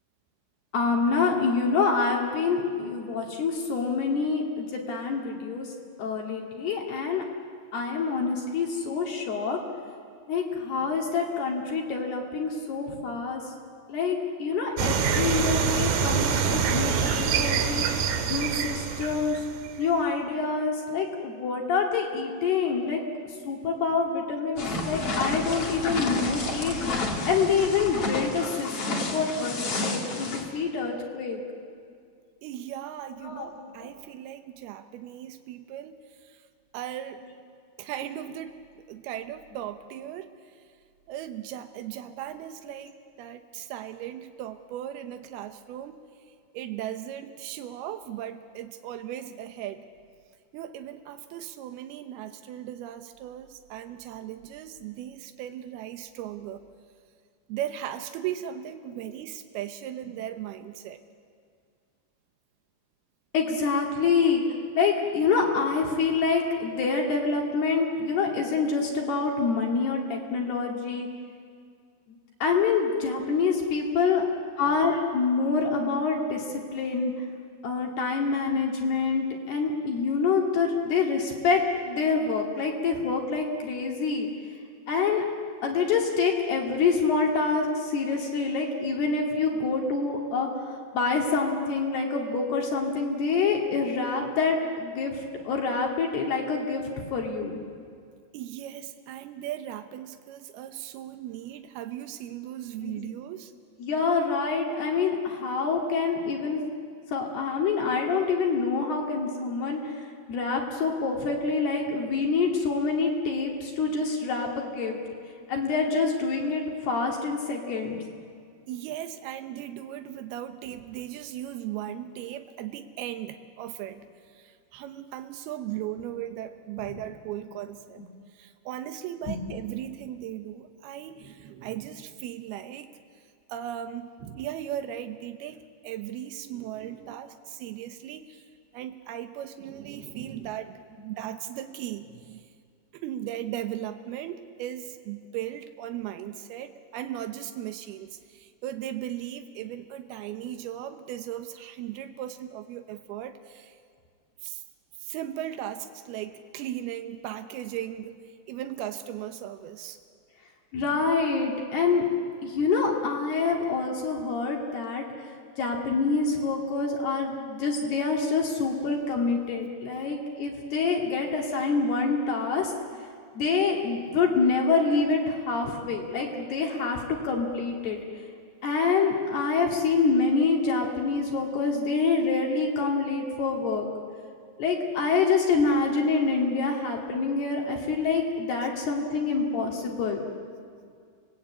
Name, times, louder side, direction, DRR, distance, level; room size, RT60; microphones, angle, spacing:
voice 1, 0.7-5.7 6.0-7.2 7.7-9.6 10.3-13.4 13.9-17.8 18.3-19.4 19.8-23.0 23.5-26.8 27.3-31.4 33.2-33.9 63.3-64.4 64.7-71.1 72.1-74.2 74.6-77.1 77.6-84.3 84.9-85.2 85.6-96.8 97.1-97.6 102.8-103.0 103.8-106.6 107.1-115.0 115.5-118.0 129.2-129.4 160.7-162.0 162.4-165.1 165.6-172.7 173.3-178.0 178.6-183.9 184.6-190.2, left 4 dB, 60° left, 0 dB, 3.8 m, -26 dB
sound 1, 14.8-19.9, right 6 dB, 60° right, 2.8 m, -25 dB
sound 2, 24.6-30.4, left 2 dB, 40° left, 2.4 m, -30 dB
voice 2, 32.4-36.4 36.7-37.2 37.8-38.6 38.9-40.7 41.1-46.0 46.5-49.9 50.5-56.6 57.5-61.0 98.3-103.5 118.7-128.0 128.3-132.9 133.5-138.4 138.7-142.5 142.9-153.8 154.4-154.6 155.0-160.0, right 11 dB, 80° right, 7 dB, 2.2 m, -37 dB
29.0 x 20.5 x 8.5 m, 2.2 s
omnidirectional pair, 5.8 m